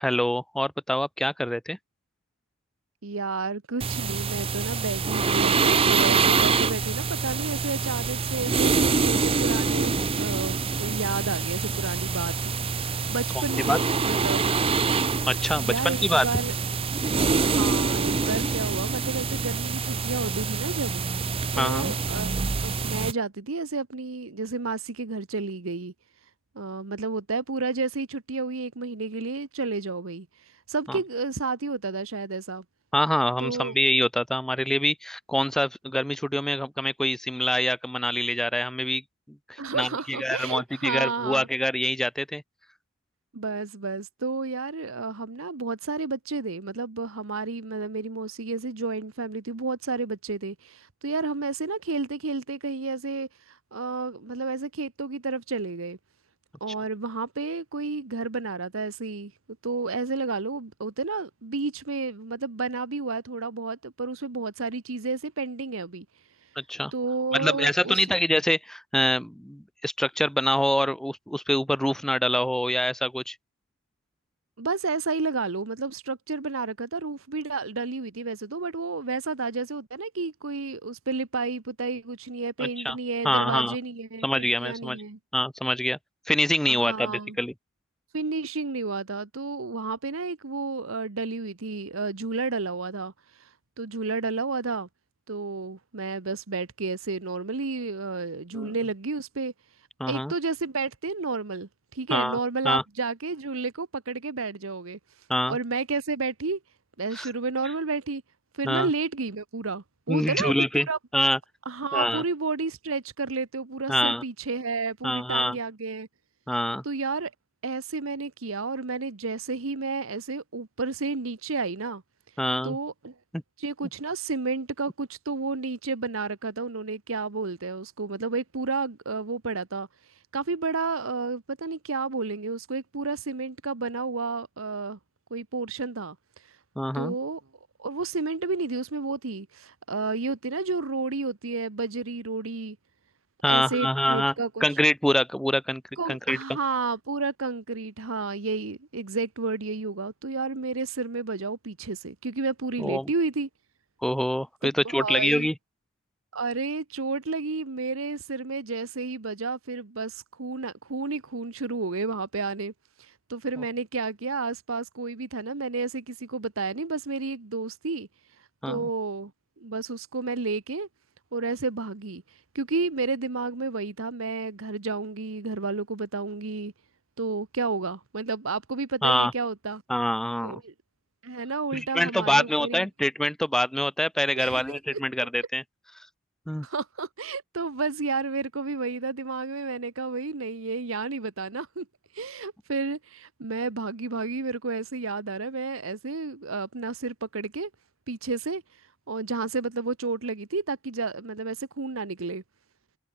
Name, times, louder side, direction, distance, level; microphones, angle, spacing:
voice 1, 0.0-1.8 13.3-13.8 15.3-16.3 21.6-21.9 30.9-31.0 32.9-39.0 39.5-42.4 66.6-66.9 67.3-73.4 82.6-83.0 83.2-83.8 84.2-85.0 85.3-86.0 86.3-87.1 87.4-87.5 98.5-98.7 100.0-100.3 102.1-102.4 102.6-102.8 105.3-105.6 107.1-107.3 108.6-108.9 110.1-110.9 111.1-111.4 111.9-112.2 113.9-114.2 115.0-115.6 116.5-116.8 122.4-122.8 136.8-137.2 143.4-144.3 144.6-145.8 146.1-146.4 152.8-153.1 154.0-155.5 168.6-168.9 179.0-179.3 179.9-180.6 181.7-185.6 186.5-186.7, equal, ahead, 2.2 m, -25 dB
voice 2, 3.0-14.5 15.3-16.5 17.3-21.0 21.5-25.9 26.5-32.6 33.4-33.7 39.6-41.5 43.3-56.0 56.6-59.3 59.6-66.0 66.4-66.5 66.9-68.1 74.6-85.2 86.7-87.4 88.1-94.9 95.3-99.5 100.1-106.6 107.0-108.2 108.6-111.0 111.6-116.1 116.8-117.3 117.6-122.0 122.6-123.1 123.6-135.0 135.3-136.6 136.9-137.4 137.8-142.8 143.5-144.6 146.0-153.5 154.6-155.5 156.3-162.7 163.0-168.1 168.7-169.3 169.6-170.9 171.3-176.7 177.2-179.8 180.4-180.7 181.2-182.9 184.4-185.0 186.6-191.8 192.1-197.7 198.1-202.4, right 4 dB, 85° right, 1.1 m, -31 dB
sound 1, 3.8-23.1, right 4 dB, 30° right, 0.6 m, -25 dB
head